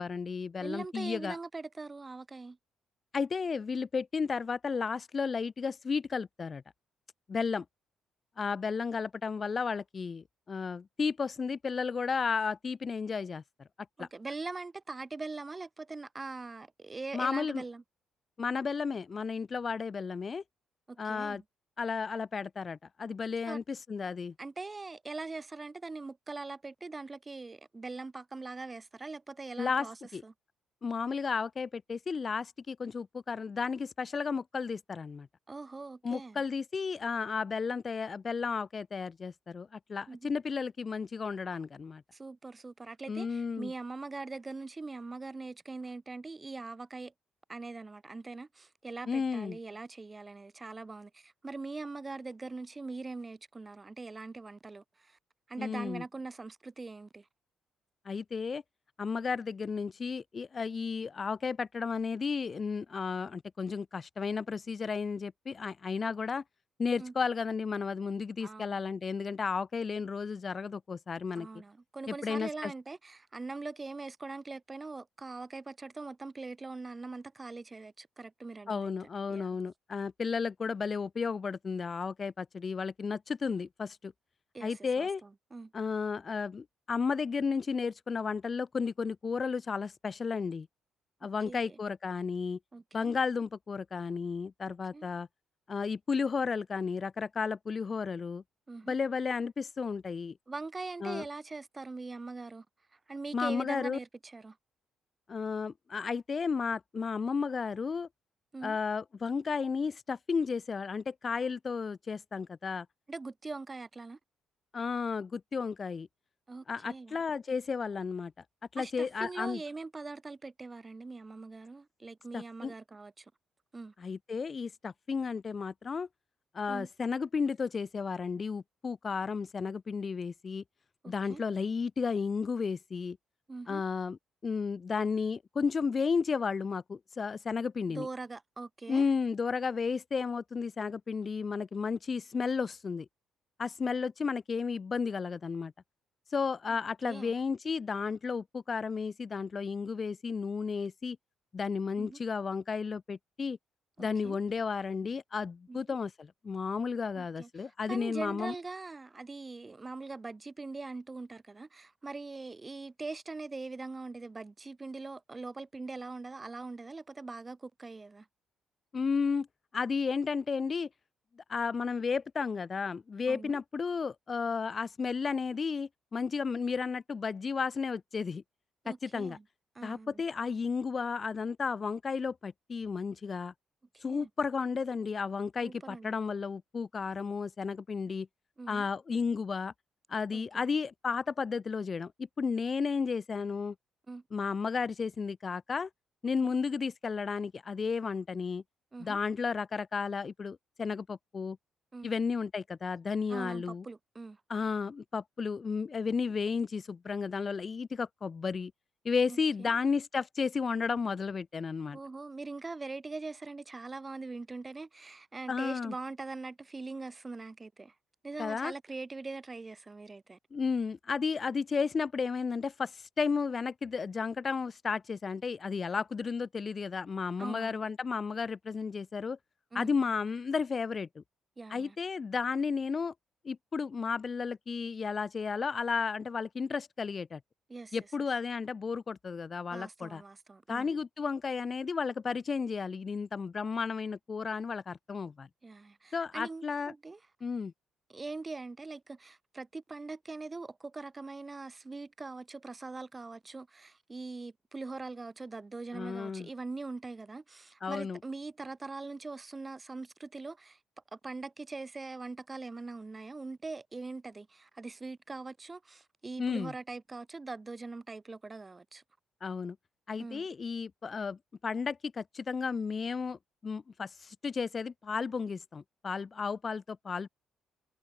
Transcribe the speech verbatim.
రండి బెల్లం బెల్లంతో ఏ తియ్యగా. విధంగా పెడతారు ఆవకాయి? అయితే వీళ్ళు పెట్టిన తర్వాత లాస్ట్‌లో లైట్‌గా స్వీట్ కలుపుతారట. బెల్లం. ఆ బెల్లం కలపటం వల్ల వాళ్ళకి ఆహ్, తీపొస్తుంది. పిల్లలు గూడా ఆ తీపిని ఎంజాయ్ జేస్తారు. అట్లా. ఓకే. బెల్లం అంటే తాటి బెల్లమా? లేకపోతే న ఆహ్, ఏ ఎలాంటి మామూలు బెల్లం? మన బెల్లమే. మన ఇంట్లో వాడే బెల్లమే. ఓకే. ఆహ్, అలా అలా పెడతారట. అది భలే సో, అనిపిస్తుంది అది. అంటే ఎలా చేస్తారంటే దాన్ని ముక్కలలా పెట్టి దాంట్లోకి బెల్లం పాకంలాగా వేస్తారా? లేకపోతే ఎలా లాస్ట్‌కి. ప్రాసెస్? మామూలుగా ఆవకాయ పెట్టేసి లాస్ట్‌కి కొంచెం ఉప్పు, కారం దానికి స్పెషల్‌గా ముక్కలు తీస్తారనమాట. ఓహో! ఓకే. ముక్కలు తీసి ఆ! ఆ బెల్లం తయా బెల్లం ఆవకాయ తయారు చేస్తారు. అట్లా హుహు. చిన్న పిల్లలకి మంచిగా ఉండడానికనమాట. సూపర్. సూపర్. అట్లయితే హ్మ్. మీ అమ్మమ్మ గారి దగ్గర నుంచి మీ అమ్మగారు నేర్చుకుందేంటంటే ఈ ఆవకాయ అనేదనమాట. అంతేనా? ఎలా హ్మ్. పెట్టాలి? ఎలా చెయ్యాలనేది చాలా బావుంది. మరి మీ అమ్మగారి దగ్గర నుంచి మీరేం నేర్చుకున్నారు? అంటే ఎలాంటి వంటలు? అంటే దాని హ్మ్. వెనకున్న సంస్కృతి ఏంటి? అయితే అమ్మగారి దగ్గర నుంచి ఈ ఆహ్, ఈ ఆవకాయ పెట్టడం అనేది హ్మ్, ఆహ్, అంటే కొంచెం కష్టమైన ప్రొసీజర్ అని చెప్పి అయి అయినా గూడా హ్మ్. నేర్చుకోవాలి గదండీ! మనం అది ముందుకు అవును. తీసుకెళ్ళాలంటే. ఎందుకంటే ఆవకాయ లేని రోజు జరగదు ఒక్కోసారి మనకి. అవునవును. కొన్ని కొన్ని ఎప్పుడైనా సార్లు ఎలా స్పెష అంటే అన్నంలోకి ఏమి ఏసుకోవడానికి లేకపోయినా ఒక్క ఆవకాయ పచ్చడితో మొత్తం ప్లేట్‌లో ఉన్న అన్నం అంతా ఖాళీ చేయొచ్చు. కరెక్ట్ అవును. మీరనిందైతే. యాహ్! అవునవును. ఆహ్, పిల్లలకి కూడా భలే ఉపయోగపడుతుంది ఆ ఆవకాయ పచ్చడి. వాళ్ళకి నచ్చుతుంది ఫస్టు. యెస్. అయితే యెస్. వాస్తవం. హ్మ్. ఆహ్, ఆహ్, అమ్మ దగ్గర నుంచి నేర్చుకున్న వంటల్లో కొన్ని కొన్ని కూరలు చాలా స్పెషల్ అండి. ఆహ్, ఓకే. వంకాయ కూర కానీ, ఓకే. బంగాళదుంప కూర కానీ, ఓకే. తర్వాత ఆహ్, ఈ పులిహోరలు కానీ, రకరకాల పులిహోరలు హుహు. భలే భలే అనిపిస్తూ ఉంటాయి. వంకాయ అంటే ఆహ్, ఎలా చేస్తారు మీ అమ్మగారు? అండ్ మా మీకే విధంగా అమ్మగారు నేర్పిచ్చారు? ఆహ్, అయితే మా మా అమ్మమ్మ గారు హ్మ్. ఆహ్, వంకాయని స్టఫింగ్ చేసేవాళ్ళు. అంటే కాయలతో చేస్తాం కదా! అంటే గుత్తి వంకాయ అట్లానా? ఆ! గుత్తి వంకాయి. అ ఓకే. అట్లా చేసేవాళ్ళనమాట. ఆ అట్లా చే అ స్టఫింగ్‌లో అన్ ఏమేం పదార్థాలు పెట్టేవారండి మీ అమ్మమ్మ గారు? లైక్ మీ స్టఫింగ్ అమ్మగారు కావచ్చు. హ్మ్. అయితే ఈ స్టఫింగ్ అంటే మాత్రం ఆహ్, హ్మ్. శనగపిండితో చేసేవారండి. ఉప్పు, కారం, శనగపిండి వేసి, ఓకే. దాంట్లో లైట్‌గా ఇంగు వేసి హుహు. ఆహ్, హ్మ్. దాన్ని కొంచెం వేయించేవాళ్ళు మాకు స శనగపిండిని. దోరగా. ఓకే. హ్మ్. దోరగా వేయిస్తే ఏమవుతుంది శనగపిండి మనకి మంచి స్మెల్లొస్తుంది. ఆ స్మెల్లొచ్చి మనకేమి ఇబ్బంది కలగదనమాట. సో, ఆహ్, అట్లా ఓకే. వేయించి దాంట్లో ఉప్పు, కారమేసి, దాంట్లో ఇంగు వేసి, నూనేసి, దాన్ని హుహు. మంచిగా వంకాయల్లో పెట్టి, దాన్ని ఓకే. వండేవారండి. హుహు. అద్భుతం అసలు. మామూలుగా ఓకే. గాదసలు. అది కానీ నేను మా అమ్మమ్ జనరల్‌గా అది మామూలుగా బజ్జీ పిండి అంటూ ఉంటారు కదా! మరి ఈ టేస్ట్ అనేది ఏ విధంగా ఉండేది? బజ్జీ పిండిలో లోపల పిండి ఎలా ఉండదో అలా ఉండేదా? లేకపోతే బాగా కుక్ అయ్యేదా? హ్మ్. అది ఏంటంటే అండి, ఆహ్, మనం వేపుతాం గదా! అవును. వేపినప్పుడు ఆహ్, ఆ స్మెల్లనేది మంచిగా మీరన్నట్టు బజ్జీ వాసనే వచ్చేది. ఓకే. ఖచ్చితంగా. ఆ! ఆ! కాకపోతే ఆ ఇంగువ అదంతా ఆ వంకాయలో పట్టి మంచిగా ఓకే. సూపర్‌గా ఉండేదండి. ఆ వంకాయకి సూపర్ అండి. పట్టడం వల్ల ఉప్పు, కారము, శనగపిండి, హుహు. ఆహ్, ఇంగువ అది, ఓకే. అది పాత పద్ధతిలో జేయడం. ఇప్పుడు నేనేం జేశాను, హ్మ్. మా అమ్మగారు చేసింది కాక నేను ఓకే. ముందుకు తీసుకెళ్ళడానికి అదే వంటని హుహు. దాంట్లో రకరకాల ఇప్పుడు శనగపప్పు హ్మ్. ఇవన్నీ ఉంటాయి కదా! అవునవును. ధనియాలు పప్పులు. హ్మ్. ఆ! పప్పులు హ్మ్. అవన్నీ వేయించి శుభ్రంగా దానిలో లైట్‌గా కొబ్బరి ఇవేసి ఓకే. దాన్ని స్టఫ్ చేసి వండడం మొదలుపెట్టాననమాట. ఓహో! మీరింకా వెరైటీగా చేస్తారండి. చాలా బావుంది వింటుంటేనే ఆహ్, ఆ! టేస్ట్ బావుంటదన్నట్టు ఫీలింగొస్తుంది నాకైతే. నిజంగా కదా! చాలా క్రియేటివిటీగా ట్రై చేస్తారు మీరైతే. హ్మ్. అది, అది చేసినప్పుడు ఏమైందంటే ఫస్ట్ టైము వెనక్కి ద జంకటం స్టార్ట్ చేశా. అంటే అది ఎలా కుదిరిందో తెలీదు గదా! మా అమ్మమ్మ గారి అవునవును. వంట మా అమ్మగారు రిప్రజెంట్ చేశారు. హ్మ్. అది మా అందరి ఫేవరెటు. యాహ్! యాహ్! అయితే దాన్ని నేను ఇప్పుడు మా పిల్లలకి ఎలా చేయాలో అలా అంటే వాళ్ళకి ఇంట్రెస్ట్ కలిగేటట్టు. యెస్. యెస్. ఎప్పుడు యెస్. అదే అంటే బోర్ కొడతది గదా! వాళ్ళకి కూడా. వాస్తవం. వాస్తవం. హ్మ్. కానీ గుత్తి వంకాయ అనేది వాళ్ళకి పరిచయం జేయాలి. ఇది ఇంత బ్రహ్మాండమైన కూర అని వాళ్ళకి అర్థం అవ్వాలి. యాహ్! యాహ్! సో, అండ్ అట్లా ఇంకోటి హ్మ్. ఏంటి అంటే లైక్ ప్రతి పండక్కి అనేది ఒక్కొక్క రకమైన స్వీట్ కావచ్చు, ప్రసాదాలు కావచ్చు, ఈ పులిహోరాలు కావచ్చు, ఆ! దద్దోజనమే కావచ్చు, ఇవన్నీ ఉంటాయి గదా! మరి అవును. త మీ తరతరాల నుంచి వస్తున్న సంస్కృతిలో ప పండక్కి చేసే వంటకాలేమన్నా ఉన్నాయా? ఉంటే ఏంటది? అది స్వీట్ కావచ్చు, ఈ హ్మ్. పులిహోర టైప్ కావచ్చు, దద్దోజనం టైప్‌లో కూడా గావచ్చు. అవును. అయితే హ్మ్. ఈ ప ఆహ్, పండక్కి ఖచ్చితంగా మేము హ్మ్, ఫస్ట్ చేసేది పాలు పొంగిస్తాం. పాలు ఆవు పాలతో పాలు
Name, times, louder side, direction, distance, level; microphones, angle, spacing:
voice 1, 0.0-1.4 3.1-6.6 7.3-7.7 8.4-13.4 14.0-14.1 17.1-17.6 18.4-20.4 21.0-21.4 21.8-24.3 29.6-30.2 30.8-35.3 36.0-42.0 43.1-43.7 49.1-49.6 55.6-56.0 58.1-58.6 59.0-66.4 66.8-71.5 72.1-72.7 78.7-84.1 84.6-85.2 85.7-90.7 91.2-92.6 92.9-95.3 95.7-98.4 98.8-100.4 101.0-101.3 103.3-104.0 105.3-108.1 108.6-112.9 114.7-116.1 116.7-118.3 118.7-119.6 122.3-122.7 124.0-126.1 126.5-130.6 131.1-133.2 133.7-138.1 138.9-143.1 143.6-145.7 146.3-151.2 151.5-153.6 154.0-158.5 168.9-169.5 169.7-170.9 171.5-178.4 178.9-179.4 179.8-183.5 184.0-188.3 188.7-189.7 190.1-192.1 192.4-193.7 194.3-195.9 196.2-198.6 199.0-201.6 202.0-203.8 204.5-208.7 209.0-212.0 215.5-215.9 218.4-218.7 220.5-229.4 229.7-231.2 231.7-233.1 233.4-237.4 237.9-240.2 240.7-245.5 246.1-246.9 247.4-247.7 255.9-256.5 257.8-258.2 266.4-266.7 269.4-269.8 270.1-277.3, left 5 dB, 40° left, 2.1 m, -33 dB
voice 2, 0.6-2.6 14.0-17.8 20.9-21.4 23.4-23.6 24.4-30.0 30.2-30.3 35.5-36.4 40.1-40.3 42.1-47.1 47.5-55.2 55.5-57.2 67.0-67.1 68.4-68.8 71.4-78.9 79.3-79.5 84.5-85.7 91.4-91.8 92.7-93.1 94.9-95.1 98.7-99.0 100.5-102.6 103.1-104.6 108.5-108.8 113.1-114.2 116.5-117.2 118.8-123.2 123.7-123.9 126.7-126.9 131.0-131.4 133.5-133.8 137.9-139.1 146.7-146.8 147.0-147.3 152.0-152.2 154.0-154.4 155.7-155.8 157.1-157.5 157.9-168.3 173.3-173.6 178.8-179.4 179.7-180.2 183.9-184.3 185.6-186.1 188.6-188.9 190.3-190.7 194.1-194.2 196.4-196.5 198.9-199.2 201.9-202.1 203.3-204.4 209.3-209.7 211.9-217.9 218.2-220.4 227.4-227.9 229.7-230.0 231.6-232.0 237.7-238.0 239.7-240.9 245.6-247.2 248.1-260.8 261.1-269.0 270.2-270.4, right 3 dB, 25° right, 4.9 m, -42 dB
cardioid pair, 90°, 0 cm